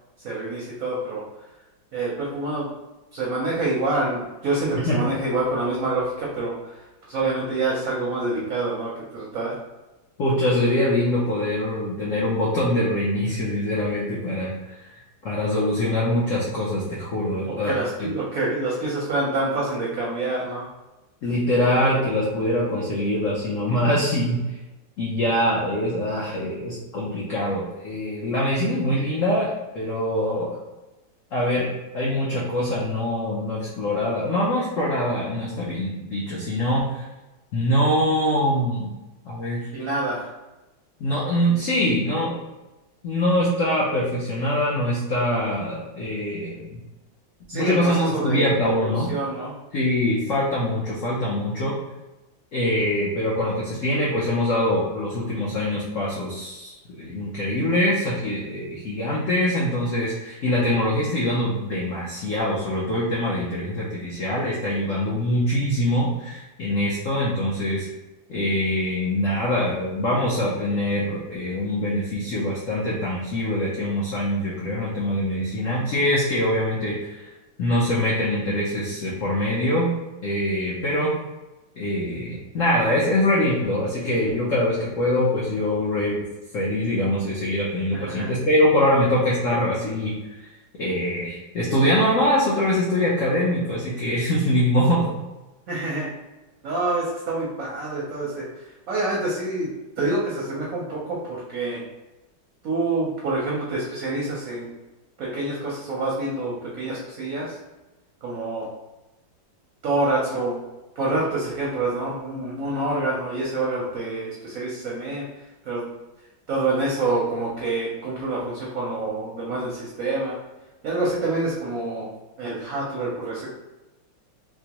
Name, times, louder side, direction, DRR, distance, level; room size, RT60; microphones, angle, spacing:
voice 1, 0.2-1.2 1.9-2.7 3.1-9.5 17.5-20.7 39.7-40.3 47.5-49.5 87.9-88.3 95.7-96.1 96.6-99.7 100.0-101.8 102.6-104.7 105.2-107.6 108.2-108.7 109.8-110.6 111.0-115.8 116.5-120.3 120.8-122.1 122.4-123.5, right 2 dB, 65° right, -4 dB, 0.8 m, -27 dB
voice 2, 10.2-14.5 14.8-14.9 15.2-17.7 18.0-18.1 21.2-24.4 25.0-30.6 31.3-31.7 31.9-37.0 37.5-38.9 39.3-39.7 41.0-42.4 43.0-46.8 47.5-49.1 49.7-51.8 52.5-67.9 68.3-77.3 77.6-79.9 80.2-81.1 81.8-86.2 86.5-90.5 90.8-95.1, left 1 dB, 75° left, -5 dB, 0.7 m, -23 dB
4.4 x 2.1 x 2.9 m, 1.1 s
omnidirectional pair, 2.1 m